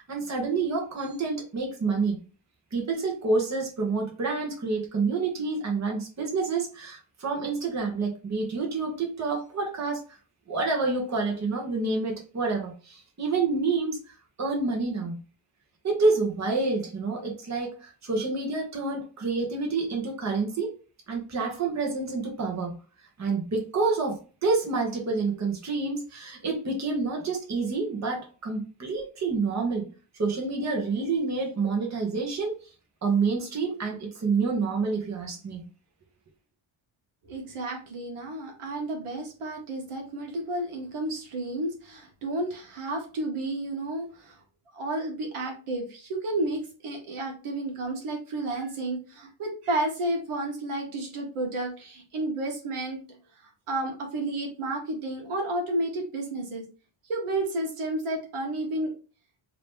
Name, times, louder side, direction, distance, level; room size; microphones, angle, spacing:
voice 1, 0.0-2.2 2.7-10.1 10.5-15.2 15.8-20.8 21.1-22.8 23.2-29.9 30.2-32.6 33.0-35.7, right 4 dB, 35° right, 1.1 m, -28 dB
voice 2, 37.2-44.4 44.7-53.0 53.7-56.6 57.1-58.9, right 2 dB, 80° right, 1.3 m, -31 dB
3.0 x 2.8 x 3.5 m
wide cardioid pair, 135°, 50 cm